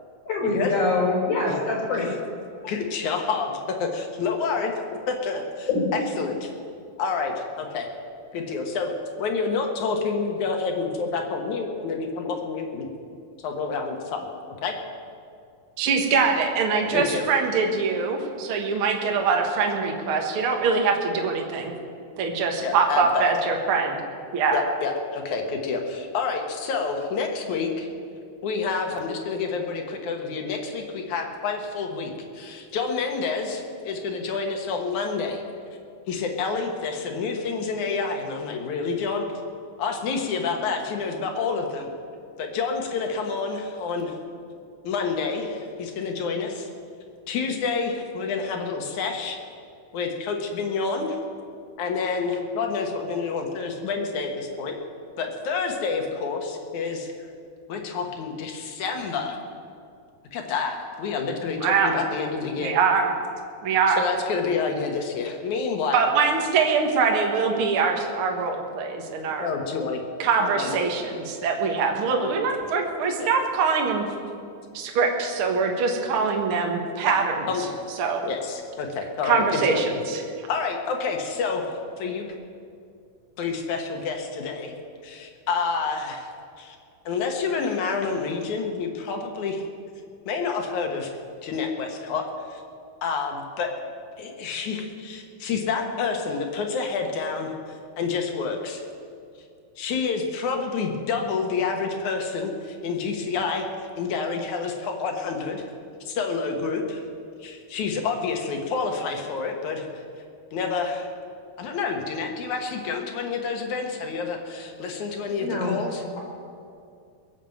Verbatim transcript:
There we go. Yes, that's great. Good job. No worries. Excellent. All right. Okay. Good deal. So when you're not talking, you go ahead and get back on mute, and then you come off mute and talk all around with fun. Okay? She's got it. And I just friended you, so you might get a lot of friend requests. You don't really have to do anything. They just yeah, pop up as your friend. Yeah. yeah. Yeah. Okay. Good deal. All right. So next week, we have, I'm just going to give everybody a quick overview. Next week, we have quite a full week. John Mendez is going to join us on Monday. He said, Ellie, there's some new things in A I. And I'm like, really, John? Ask Nisi about that. She knows about all of them. But John's going to come on on Monday. He's going to join us. Tuesday, we're going to have a little sesh with Coach Mignon. And then, God knows what we're going to do on Thursday, Wednesday at this point. But Thursday, of course, is... we're talking December. Look at that. We are literally talking wow. about the end of the year. We are. We are. So that's going to be our year this year. Meanwhile. But Wednesday and Friday will be our, our role plays and our oh, conversations that we have. Well, we're not, we're, we're not calling them scripts, so we're just calling them patterns. Oh, so yes. Okay. All conversations. Right. All right. Okay. So for you, for your special guest today, uh, unless you're in the Maryland region, you probably may not have heard of Jeanette Westcott, um, but she, she's that person that puts her head down and just works. She is probably double the average person in G C I, in Gary Keller's top one hundred solo group. She's obviously qualified for it, but never, I don't know, Jeanette, do you actually go to any of those events? Have you ever listened to any of the no. calls?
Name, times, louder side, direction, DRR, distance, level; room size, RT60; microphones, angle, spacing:
voice 1, 0.2-2.1 5.7-5.8 115.4-115.7, left 3 dB, 45° left, -2 dB, 5.1 m, -24 dB
voice 2, 2.6-6.5 7.0-7.9 8.3-8.9 9.2-12.9 13.4-14.3 14.6-14.7 16.9-17.2 22.6-23.3 24.5-27.9 28.4-35.4 36.1-39.3 39.8-41.9 42.4-44.1 44.8-46.7 47.3-49.4 49.9-51.2 51.8-54.8 55.2-57.1 57.7-59.4 60.3-62.7 63.9-66.1 69.4-70.0 70.4-70.8 73.2-73.3 77.5-77.7 78.2-79.8 80.5-81.7 82.0-82.3 83.4-84.7 85.0-86.3 86.6-86.8 87.1-89.6 90.3-91.1 91.4-92.6 93.0-93.7 94.2-97.5 98.0-98.8 99.8-105.6 106.1-107.0 107.4-109.9 110.5-111.1 111.6-116.2, left 5 dB, 60° left, 3 dB, 2.7 m, -28 dB
voice 3, 15.8-21.7 22.2-24.0 24.3-24.6 61.6-62.0 62.6-63.1 63.6-64.0 65.9-69.5 70.2-74.0 74.7-77.5 78.0-78.2 79.2-80.2, right 5 dB, 50° right, 2 dB, 1.9 m, -23 dB
22.0 x 7.3 x 7.8 m, 2.4 s
omnidirectional pair, 4.0 m